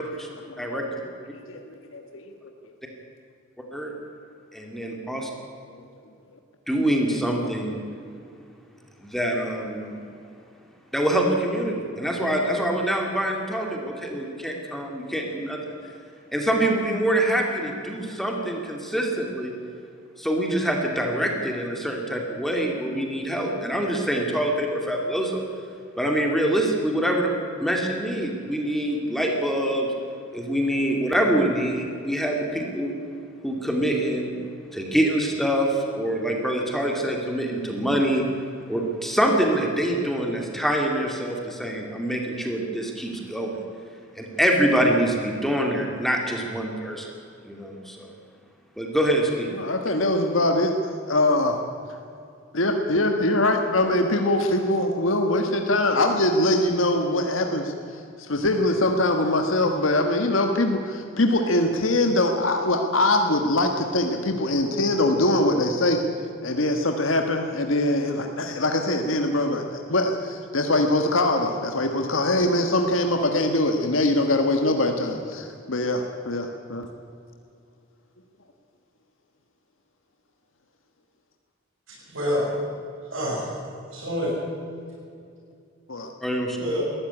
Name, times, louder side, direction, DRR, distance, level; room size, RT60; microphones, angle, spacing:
voice 1, 1.5-2.2 49.5-51.6 52.5-57.7 58.3-66.0 66.4-76.9 85.9-86.1, left 1 dB, 75° left, 4 dB, 1.5 m, -23 dB
voice 2, 4.5-5.2 6.7-7.8 9.0-9.9 10.9-15.7 16.3-19.5 20.2-25.4 26.0-27.3 27.6-29.9 30.3-32.9 33.4-34.3 34.7-38.3 38.7-43.6 44.1-47.1 47.5-48.1 48.8-49.5 86.2-86.6, right 1 dB, ahead, 1 dB, 2.4 m, -25 dB
voice 3, 81.9-82.5 83.1-84.3 86.5-86.8, equal, 75° right, -6 dB, 6.8 m, -28 dB
20.0 x 14.0 x 9.9 m, 2.5 s
head